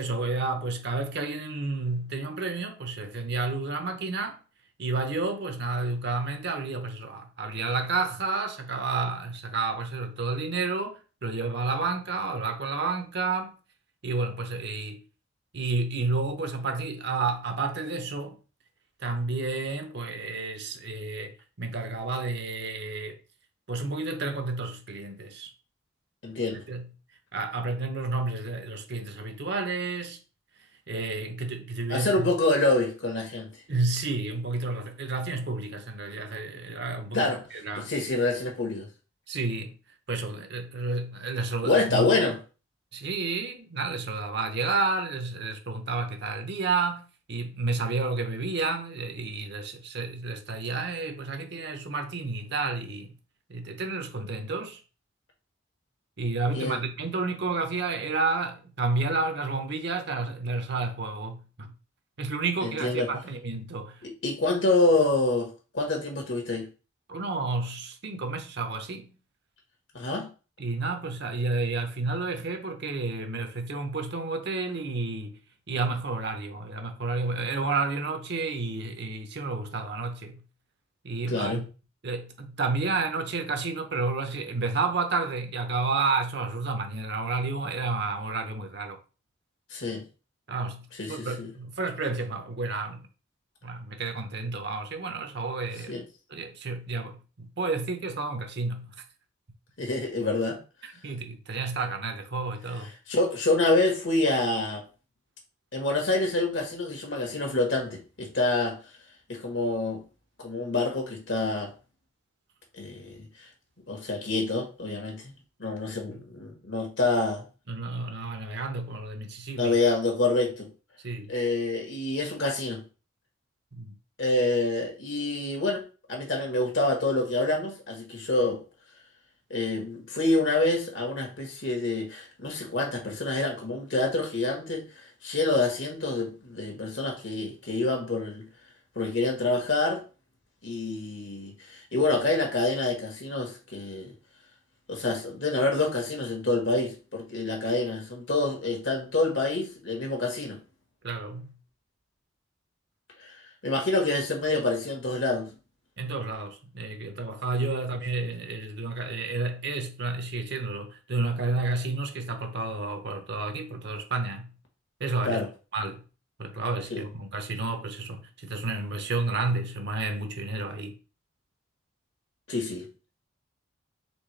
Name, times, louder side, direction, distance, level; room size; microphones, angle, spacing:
voice 1, 0.0-4.4 4.8-13.6 14.0-15.0 15.5-18.4 19.0-23.2 23.7-25.5 26.7-26.9 27.3-30.2 30.9-32.3 33.7-37.9 39.3-39.7 40.1-42.1 42.9-53.1 53.5-54.8 56.2-61.7 62.2-64.0 67.1-69.1 70.6-75.4 75.7-80.4 81.0-81.7 82.0-89.0 90.5-93.1 93.6-96.0 96.3-98.9 100.8-102.9 115.9-116.1 117.7-119.8 121.0-121.3 123.7-123.9 151.0-151.5 156.0-164.5 165.0-165.4 165.7-166.0 166.4-170.9, right 3 dB, 65° right, 0.8 m, -31 dB
voice 2, 26.2-26.6 31.9-33.5 37.1-38.9 41.6-42.4 56.5-56.8 62.6-63.1 64.0-65.5 65.7-66.7 69.9-70.3 81.3-81.6 89.7-90.0 91.0-91.5 95.9-96.0 99.8-100.6 103.1-104.8 105.7-108.8 109.3-110.0 110.4-111.7 112.7-113.3 113.9-115.3 115.6-117.4 119.6-120.7 121.3-122.8 124.2-125.8 126.1-128.6 129.5-134.8 135.2-138.5 138.9-140.0 140.6-144.1 144.9-150.6 153.2-153.3 153.6-155.5 157.5-157.7 165.2-165.5 166.9-167.0 172.5-172.8, left 2 dB, 75° left, 1.5 m, -27 dB
4.3 x 3.7 x 3.3 m
head